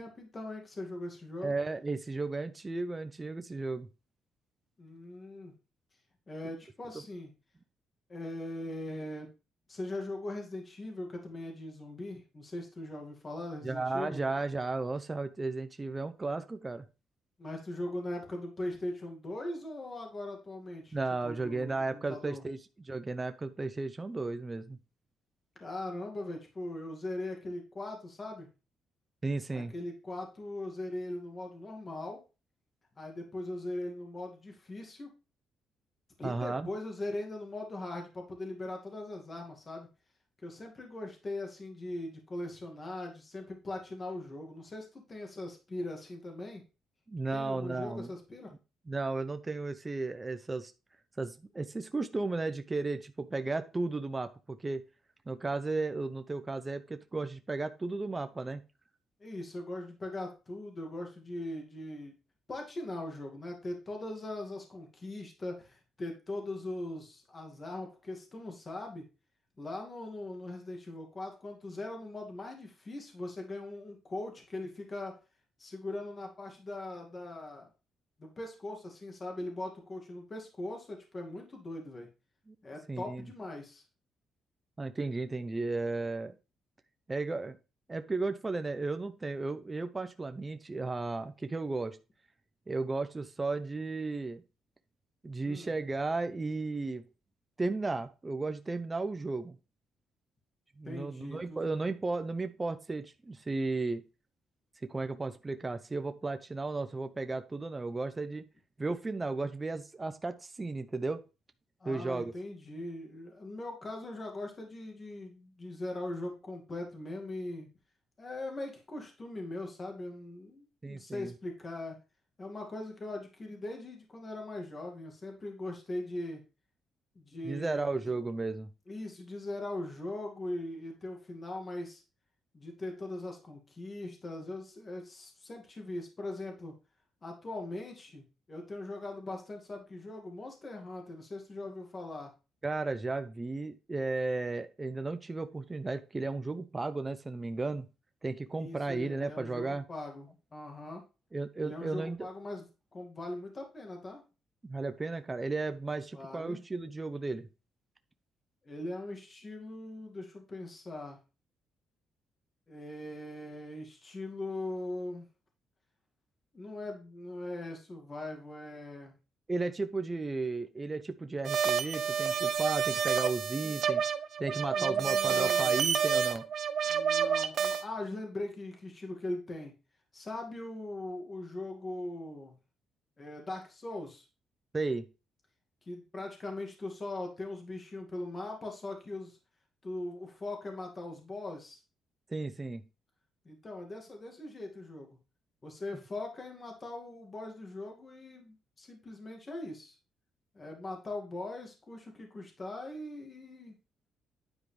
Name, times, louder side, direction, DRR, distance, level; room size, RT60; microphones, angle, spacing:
voice 1, 0.0-1.5 4.8-5.5 6.3-7.3 8.1-9.3 9.7-14.2 17.4-21.0 21.2-22.4 25.6-28.5 29.5-32.2 33.0-35.1 36.2-39.9 40.4-46.6 47.3-48.5 59.2-62.1 62.5-69.1 69.6-75.1 75.6-77.7 78.2-82.1 82.6-83.8 95.4-95.7 100.9-101.6 111.8-117.7 118.2-122.0 122.4-126.4 127.2-127.9 128.9-132.0 132.5-136.7 137.2-142.3 148.6-151.0 151.6-154.2 156.1-156.6 158.6-161.2 162.7-165.3 166.5-169.1 173.6-173.7 174.7-175.9 176.9-179.7 180.1-182.6 183.2-184.2 185.9-189.4 189.8-191.8 193.4-195.2 195.6-199.9 200.5-203.7, left 2 dB, 30° left, 2 dB, 2.4 m, -40 dB
voice 2, 1.4-3.9 13.6-16.9 20.9-22.6 22.8-24.8 29.2-29.7 36.2-36.7 47.1-48.1 48.9-50.7 51.2-54.8 55.3-58.6 82.5-82.6 82.9-83.2 84.8-86.4 87.1-87.6 87.9-92.0 92.7-94.4 95.2-97.0 97.6-99.6 100.8-104.0 104.8-108.4 108.8-111.2 111.8-112.3 120.8-121.3 127.4-128.7 142.6-147.9 148.2-149.8 151.3-152.3 154.6-157.5 169.5-174.0 174.4-176.4 184.7-185.0 192.3-192.8, right 3 dB, 20° right, 9 dB, 0.7 m, -34 dB
sound 1, 171.4-177.8, right 7 dB, 65° right, 0.8 m, -29 dB
10.0 x 4.8 x 3.4 m, 0.31 s
cardioid pair, 90°, 0 cm